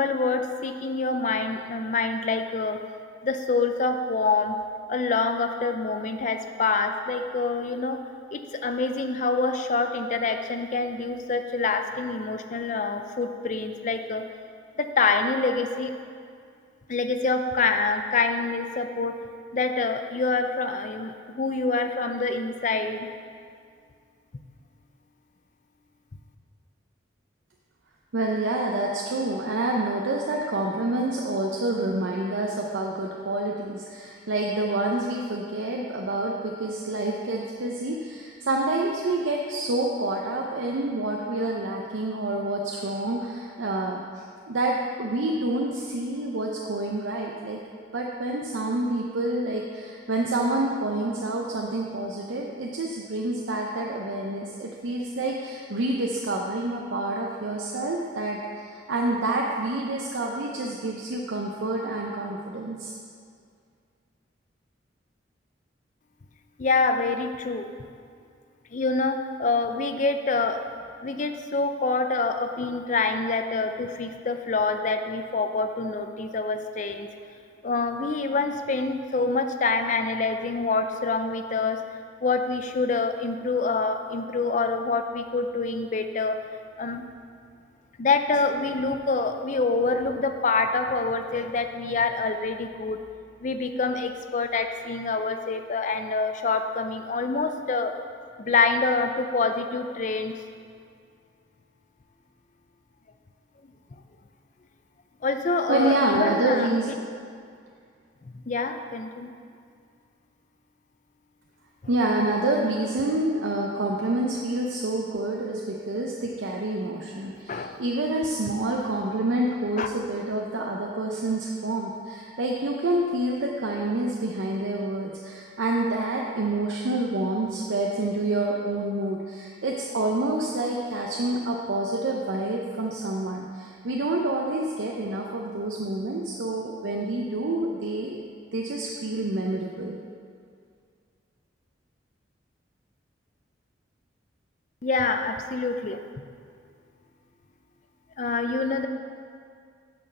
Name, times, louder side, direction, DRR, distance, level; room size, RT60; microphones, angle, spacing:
voice 1, 0.0-2.8 3.2-4.6 4.9-8.0 8.3-14.2 14.8-15.9 16.9-19.1 19.5-23.1 66.6-67.7 68.7-70.6 71.0-77.1 77.6-81.8 82.2-86.4 86.8-87.0 88.0-93.0 93.4-97.9 98.4-100.3 105.2-106.7 108.5-109.3 117.2-117.8 119.8-119.9 144.8-146.0 148.2-148.9, left 4 dB, 40° left, 7 dB, 0.5 m, -26 dB
voice 2, 28.1-47.6 47.9-62.9 105.7-106.9 111.9-138.3 138.5-140.0, right 2 dB, 90° right, -1 dB, 0.6 m, -28 dB
8.7 x 4.5 x 6.4 m, 2.2 s
head